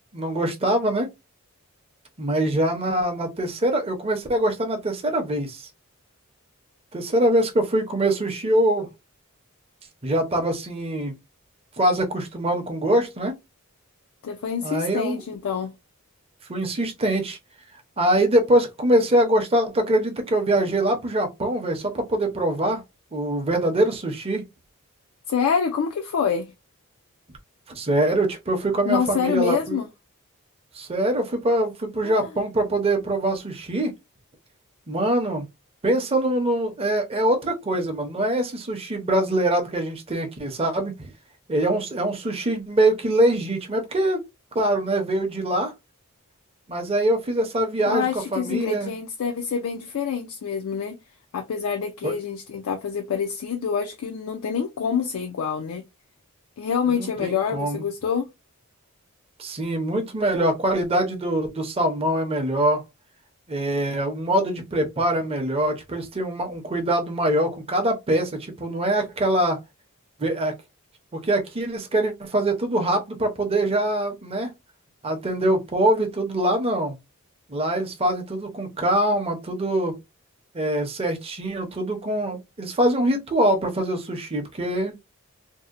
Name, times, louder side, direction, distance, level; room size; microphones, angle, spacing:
voice 1, 0.1-1.1 2.2-5.7 6.9-8.9 10.0-11.2 11.8-13.3 14.6-15.2 16.5-17.4 18.0-22.8 23.1-24.5 27.7-29.8 30.7-33.9 34.9-35.5 35.8-41.1 41.5-44.2 44.5-45.7 46.7-48.1 48.3-48.9 52.0-52.1 56.9-57.8 59.4-62.8 63.5-69.6 70.2-70.5 71.1-74.5 75.0-77.0 77.5-80.0 80.5-84.9, right 1 dB, 25° right, 0.6 m, -23 dB
voice 2, 14.2-15.7 25.3-26.5 28.9-29.9 32.0-32.3 47.9-50.9 51.3-55.8 56.6-58.3, left 7 dB, 65° left, 0.4 m, -26 dB
2.7 x 2.0 x 2.4 m
head